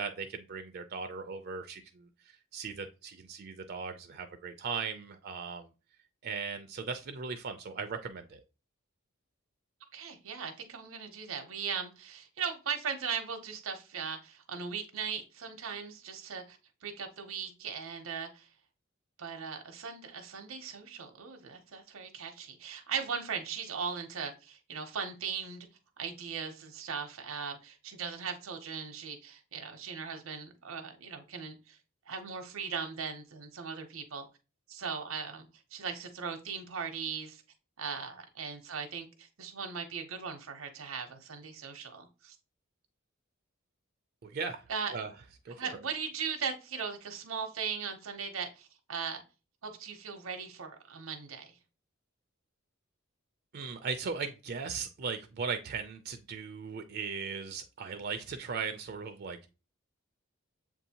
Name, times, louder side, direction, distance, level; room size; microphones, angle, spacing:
voice 1, 0.0-5.7 6.2-8.4 44.2-44.6 44.9-45.1 45.4-45.5 53.5-59.4, right 5 dB, 50° right, 0.4 m, -38 dB
voice 2, 9.9-18.5 19.2-25.7 26.0-31.8 32.1-34.3 34.7-37.4 37.8-42.4 44.7-45.1 45.6-49.2 49.6-51.6, right 6 dB, 85° right, 0.7 m, -38 dB
7.3 x 2.6 x 2.8 m
head